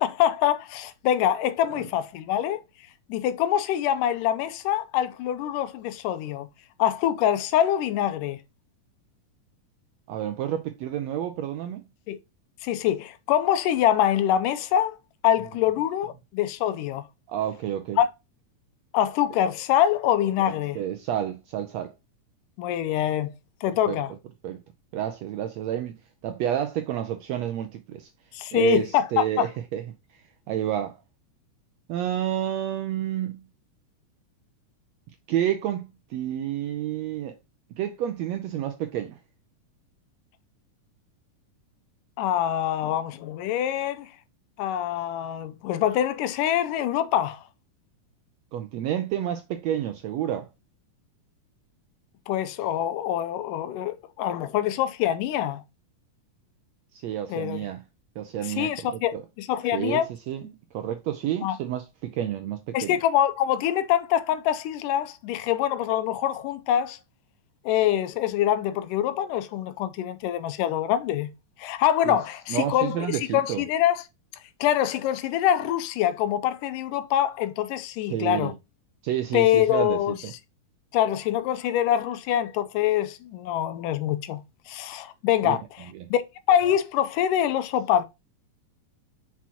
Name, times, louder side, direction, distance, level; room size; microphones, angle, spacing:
voice 1, 0.0-2.6 3.1-6.5 6.8-8.4 12.1-12.2 12.6-15.0 15.2-17.1 18.0-18.1 18.9-20.8 22.6-23.3 23.6-24.1 28.3-29.0 29.4-29.5 42.2-44.1 44.6-47.4 52.3-55.6 57.3-57.7 58.6-60.1 61.4-61.6 62.7-67.0 67.7-71.3 71.6-74.0 74.6-78.5 79.3-80.2 80.9-86.2 86.5-88.0, left 11 dB, 85° left, 2.2 m, -25 dB
voice 2, 10.1-11.8 17.3-18.0 20.4-21.9 23.9-24.0 24.4-24.6 24.9-26.0 26.2-28.1 28.5-29.8 30.1-31.0 31.9-33.4 35.3-37.4 37.7-39.2 48.5-50.5 56.9-57.8 58.2-59.2 59.7-62.9 72.0-72.2 72.5-73.6 78.1-78.5 79.0-80.3 85.4-85.6 85.9-86.1, right 11 dB, 80° right, 1.5 m, -30 dB
6.2 x 5.7 x 2.9 m
omnidirectional pair, 3.7 m